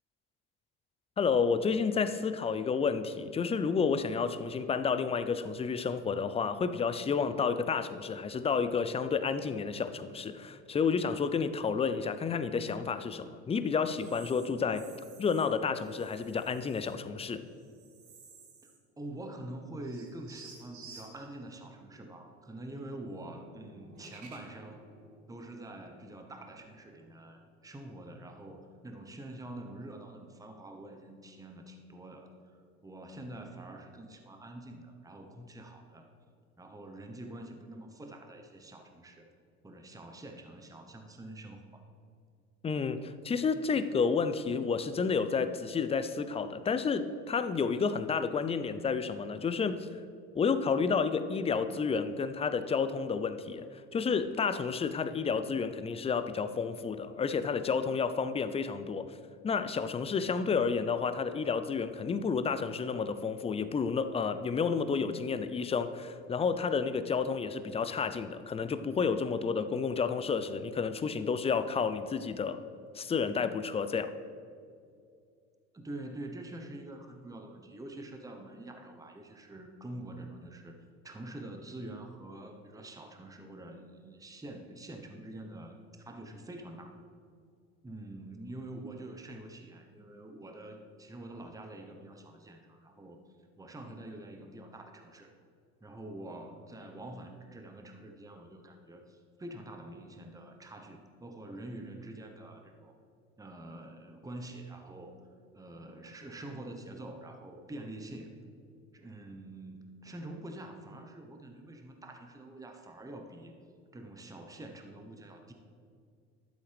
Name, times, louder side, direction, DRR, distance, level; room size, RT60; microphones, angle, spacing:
voice 1, 1.2-14.9 15.2-17.4 42.6-49.9 50.3-59.1 59.4-72.6 73.0-74.1, left 5 dB, 15° left, 11 dB, 0.5 m, -30 dB
sound 1, 13.9-15.5 15.8-17.0 17.3-18.9 19.2-19.3 19.8-27.2, right 4 dB, 55° right, 1.9 m, -55 dB
voice 2, 18.6-24.8 25.3-32.6 32.8-36.0 36.6-39.3 39.6-41.8 75.7-80.8 81.0-86.9 87.8-93.2 93.6-95.3 95.8-102.9 103.4-105.2 105.5-108.3 108.9-113.5 113.9-115.5, right 1 dB, 10° right, 4 dB, 1.0 m, -46 dB
12.0 x 7.7 x 3.4 m, 2.3 s
hypercardioid pair, 75°, 35 cm